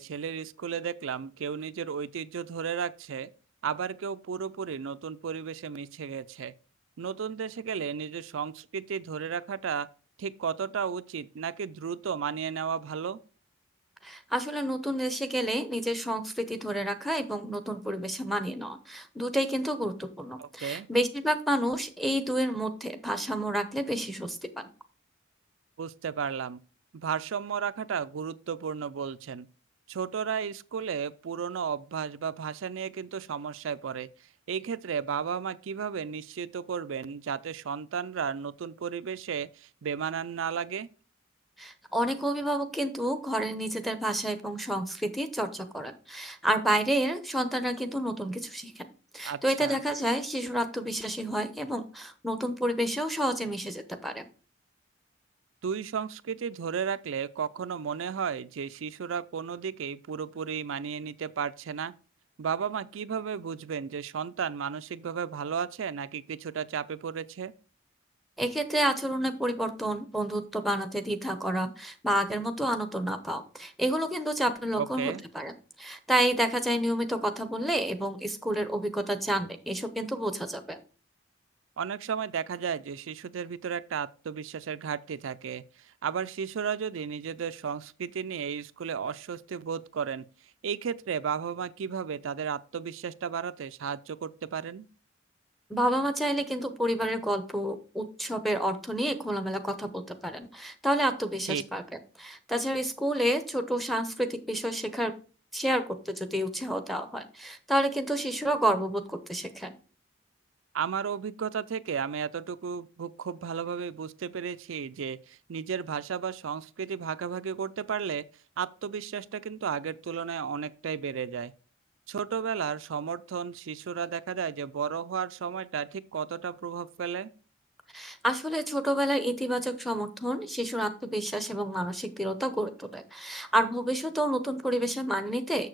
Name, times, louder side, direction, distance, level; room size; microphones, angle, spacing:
voice 1, 0.0-3.3 3.6-6.5 7.0-9.9 10.2-13.2 20.4-20.9 25.8-26.6 26.9-29.5 29.9-34.1 34.5-40.9 49.2-49.8 55.6-61.9 62.4-67.5 74.8-75.2 81.8-85.6 86.0-90.2 90.6-94.8 101.5-101.6 110.7-118.3 118.6-121.5 122.1-127.3, right 7 dB, 85° right, 0.4 m, -33 dB
voice 2, 14.0-24.7 41.6-48.9 49.1-54.3 68.4-75.5 75.8-80.8 95.7-101.8 102.2-105.1 105.5-109.7 127.9-135.7, right 1 dB, ahead, 0.7 m, -29 dB
6.8 x 6.6 x 4.6 m
head